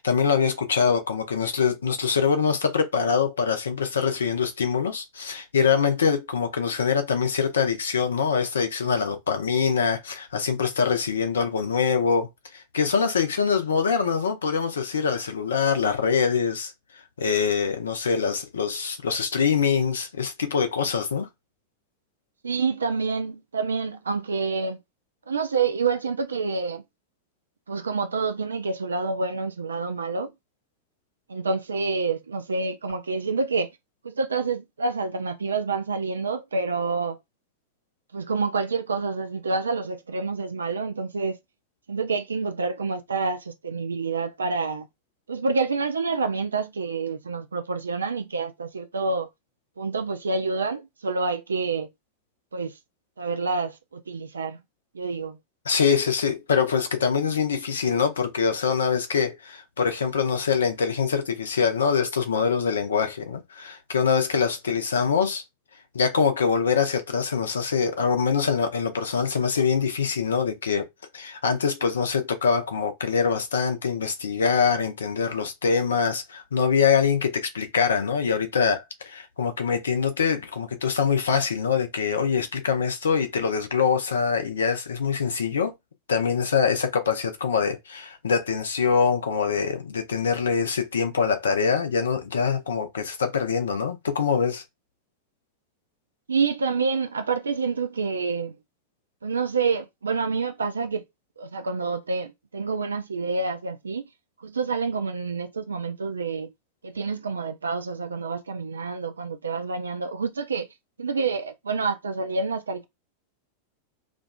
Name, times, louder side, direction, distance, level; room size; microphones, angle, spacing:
voice 1, 0.0-12.3 12.5-16.7 17.2-21.3 55.7-65.4 65.9-70.9 71.1-85.7 86.1-94.6, left 6 dB, 70° left, 0.8 m, -24 dB
voice 2, 22.4-24.8 25.3-26.8 27.7-30.3 31.3-33.7 34.0-37.2 38.1-41.4 41.9-44.9 45.3-49.3 49.8-51.9 52.5-52.8 53.2-54.6 54.9-55.4 96.3-98.6 99.2-101.0 101.4-104.1 104.4-106.5 106.8-110.7 111.0-112.9, right 4 dB, 75° right, 0.4 m, -28 dB
4.9 x 2.4 x 2.4 m
figure-of-eight pair, 90°, 0 cm